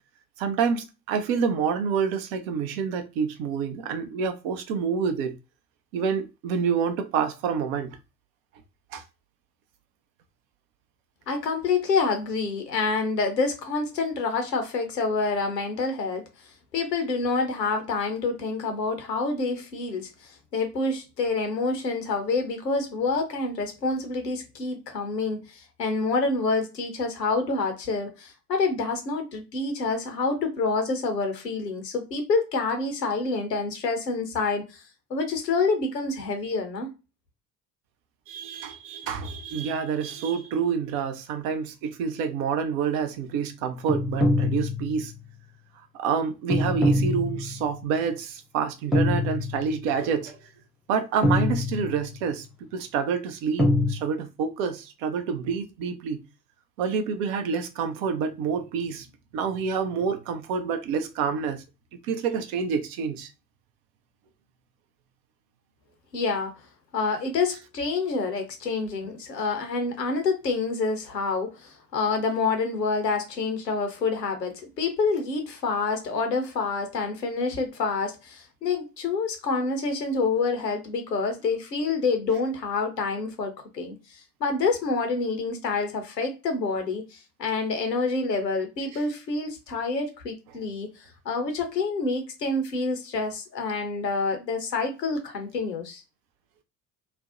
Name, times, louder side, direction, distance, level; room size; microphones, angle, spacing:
voice 1, 0.4-5.4 5.9-7.9 8.9-9.0 38.3-45.1 45.9-50.4 50.9-52.5 52.7-56.2 56.8-59.1 59.3-61.6 62.0-63.3, right 6 dB, 55° right, 0.6 m, -28 dB
voice 2, 11.3-16.2 16.7-34.8 35.1-36.9 66.1-66.5 66.9-96.0, left 4 dB, 85° left, 0.7 m, -27 dB
sound 1, 43.9-45.2 46.5-47.7 48.9-49.8 51.2-52.2 53.6-53.9, left 1 dB, ahead, 0.3 m, -24 dB
2.5 x 2.0 x 2.4 m
figure-of-eight pair, 60°, 48 cm